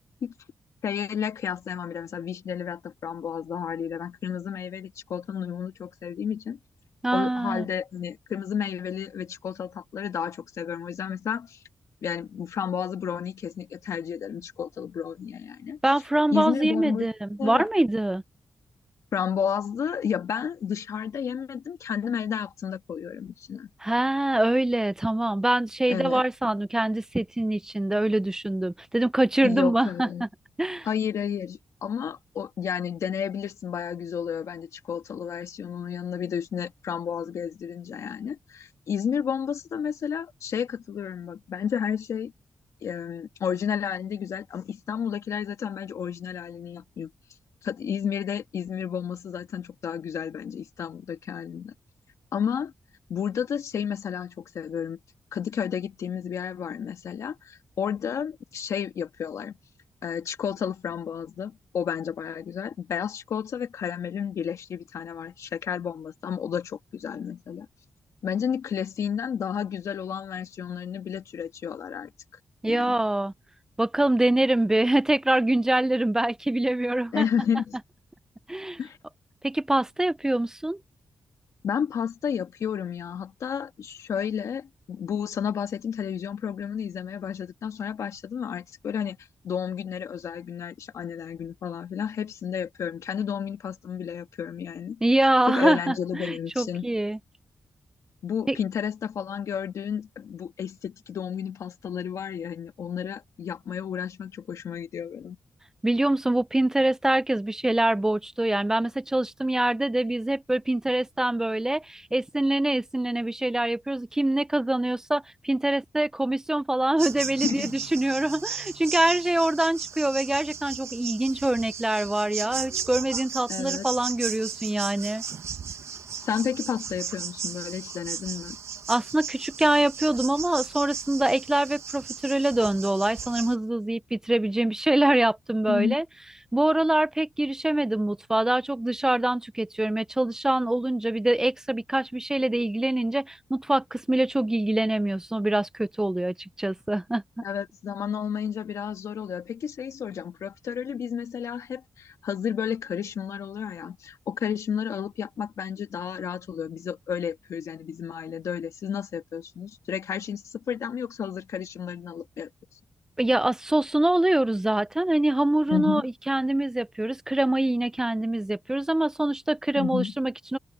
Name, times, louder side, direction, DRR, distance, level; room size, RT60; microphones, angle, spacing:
voice 1, 0.8-6.6 7.1-11.6 12.0-15.8 16.3-17.1 17.4-17.7 19.1-23.7 25.9-26.2 29.4-30.2 30.8-42.3 42.8-47.1 47.6-51.7 52.3-52.7 53.1-55.0 55.3-59.6 60.0-67.7 68.2-72.1 72.6-72.9 77.1-77.8 78.8-79.0 81.6-89.2 89.4-95.0 95.5-96.9 98.2-105.4 117.4-117.7 123.5-123.9 126.2-128.6 135.7-136.0 147.4-162.5 165.7-166.1 169.8-170.1, left 8 dB, 80° left, 1.6 m, -31 dB
voice 2, 7.0-7.7 15.8-18.2 23.8-30.3 30.6-30.9 72.6-73.3 73.8-77.3 78.5-78.8 79.4-80.8 95.0-97.2 98.5-98.6 105.8-125.2 128.9-136.0 136.5-147.2 163.2-170.6, right 1 dB, 10° right, 0.7 m, -24 dB
sound 1, 117.0-133.6, right 7 dB, 60° right, 1.1 m, -36 dB
open air
wide cardioid pair, 135°, 5 cm